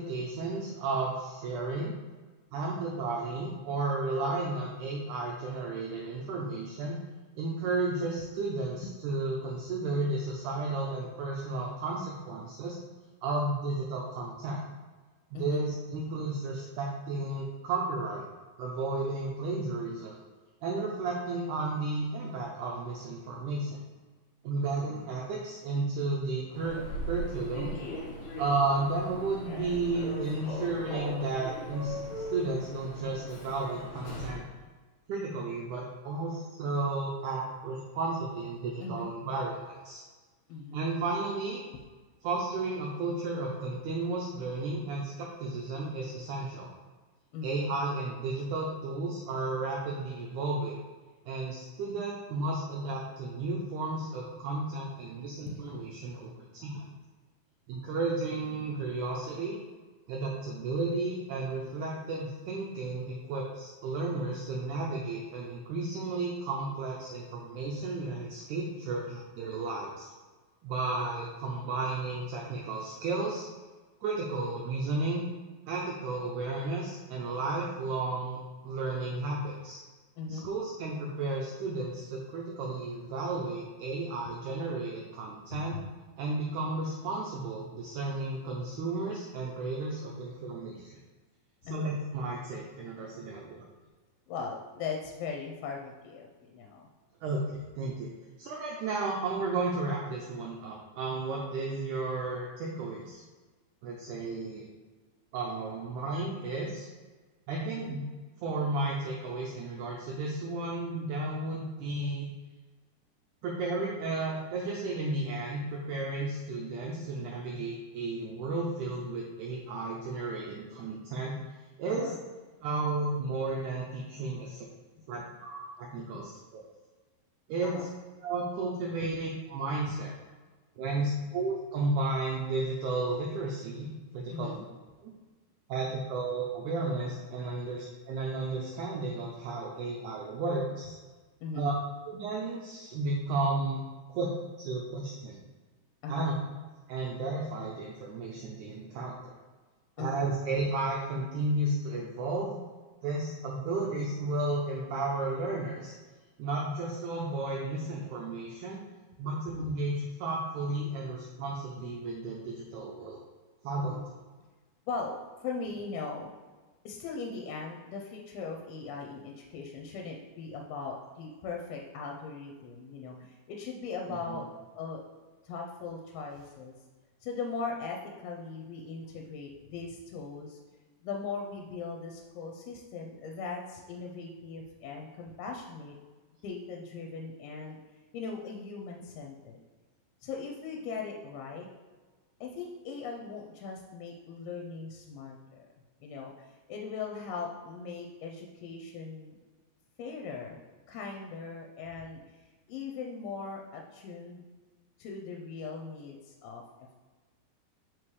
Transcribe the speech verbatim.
Limitations of sharing, amplifying, or relying on A I-generated information encourages students to consider the societal and personal consequences of digital content. Mm-hmm. This includes respecting copyright, avoiding plagiarism, and reflecting on the impact of misinformation. Embedding ethics into the cur- curriculum uh, that would be ensuring that ins- students don't just evaluate content critically, but also act responsibly in digital Mm-hmm. environments. Mm-hmm. And finally, fostering a culture of continuous learning and skepticism is essential. Mm-hmm. A I and digital tools are rapidly evolving, and students must adapt to new forms of content and misinformation over time. Encouraging curiosity, adaptability, and reflective thinking equips learners to navigate an increasingly complex information landscape throughout their lives. By combining technical skills, critical reasoning, ethical awareness, and lifelong learning habits, Mm-hmm. schools can prepare students to critically evaluate A I generated content and become responsible, discerning consumers and creators of information. So Uh-huh. that's my take in regards to that one. Well, that's very informative, you know. Okay, thank you. So right now, um, we're going to wrap this one up. Um, what is your takeaways? Let's say, um, mine is, I think for my takeaways in regards to this one, that would be preparing, uh, let's just say in the end, preparing students to navigate a world filled with A I generated content Uh-huh. is about more than teaching a set set of technical skills. Uh-huh. It's about cultivating a mindset. When schools combine digital literacy, critical Mm-hmm. thinking, ethical awareness, and, under, and an understanding of how A I works, Mm-hmm. uh, students become quick to question, Uh-huh. analyze, and verify the information they encounter. Uh-huh. As A I continues to evolve, these abilities will empower learners not just to avoid misinformation, but to engage thoughtfully and responsibly with the digital world. How about Mm-hmm. Well, for me, you know, still in the end, the future of A I in education shouldn't be about the perfect algorithm, you know. It should be you? about Mhm. uh, thoughtful choices. So the more ethically we integrate these tools, the more we build a school system that's innovative and compassionate, data driven, and, you know, a human centered. So if we get it right, I think A I won't just make learning smarter, you know, it will help make education fairer, kinder, and even more attuned to the real needs of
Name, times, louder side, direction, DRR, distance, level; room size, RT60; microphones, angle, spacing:
voice 1, 0.0-1.9 2.5-7.0 7.4-12.8 13.2-14.6 15.3-18.2 18.6-20.2 20.6-23.8 24.4-26.8 27.1-27.7 28.4-34.4 35.1-40.0 40.7-41.6 42.2-46.7 47.4-50.8 51.2-56.8 57.7-59.6 60.1-70.1 70.6-73.5 74.0-75.2 75.7-79.8 80.3-85.7 86.2-91.0 91.6-93.7 97.2-103.2 103.8-104.7 105.3-106.9 107.5-108.0 108.4-112.3 113.4-121.4 121.8-122.2 122.6-124.6 125.1-126.6 127.5-127.7 128.2-130.1 130.8-133.9 134.1-134.5 135.0-135.1 135.7-140.9 141.5-141.7 142.0-143.8 144.1-144.3 144.6-145.4 146.1-146.3 146.9-149.3 150.0-152.6 153.0-155.9 156.4-158.8 159.2-163.2 163.6-164.0 174.1-174.4, right 3 dB, 90° right, -2 dB, 1.7 m, -33 dB
voice 2, 15.3-15.7 38.8-39.1 40.5-40.8 47.3-47.7 55.5-55.7 80.2-80.5 85.5-85.6 91.6-91.9 94.3-96.9 107.6-108.0 121.9-122.2 127.6-127.9 129.0-129.1 129.9-130.0 134.3-134.7 141.4-141.7 146.0-146.3 150.0-150.3 163.7-164.0 164.9-166.3 166.9-174.5 174.7-175.0 175.4-176.8 177.2-180.6 181.0-186.0 186.4-187.8 188.1-189.6 190.2-191.7 192.4-195.7 196.0-199.4 200.0-200.6 200.9-202.2 202.7-204.4 205.0-207.0, left 4 dB, 85° left, 1 dB, 2.5 m, -39 dB
Human voice / Subway metro underground, 26.5-34.5, equal, 65° left, 2.0 m, -39 dB
5.9 x 5.0 x 3.2 m, 1.3 s
omnidirectional pair, 4.3 m